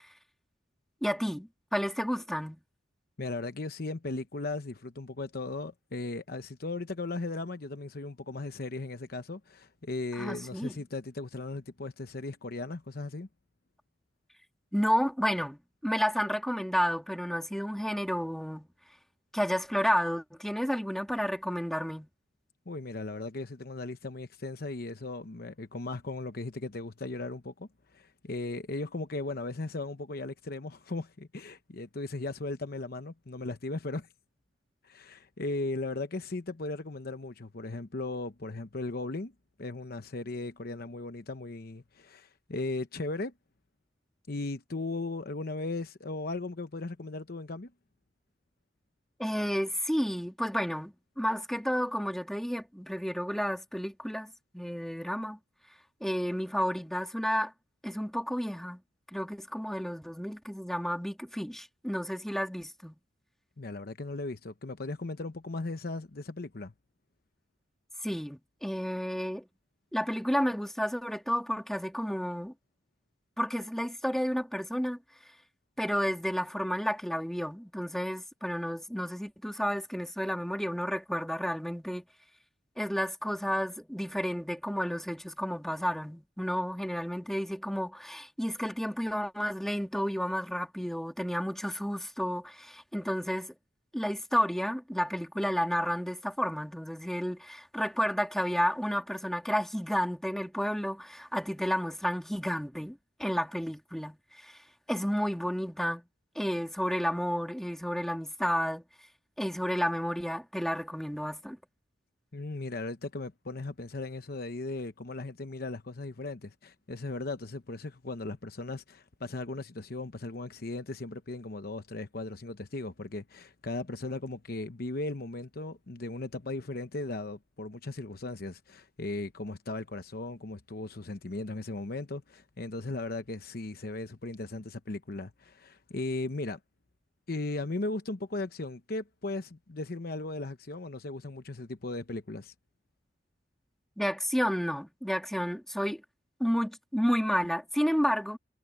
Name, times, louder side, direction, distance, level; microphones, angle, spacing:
voice 1, 1.0-2.6 10.2-10.8 14.7-18.7 19.3-22.1 49.2-55.4 56.0-57.5 57.8-58.8 59.1-63.0 68.0-69.4 69.9-72.5 73.4-75.0 75.8-82.0 82.8-93.6 93.9-104.6 104.9-106.0 106.3-108.8 109.4-111.6 144.0-146.0 146.4-148.4, equal, ahead, 2.6 m, -31 dB
voice 2, 3.2-13.3 22.7-34.1 34.8-39.3 39.6-43.3 44.3-47.7 63.6-66.7 112.3-136.6 137.3-142.5, left 2 dB, 55° left, 0.9 m, -37 dB
head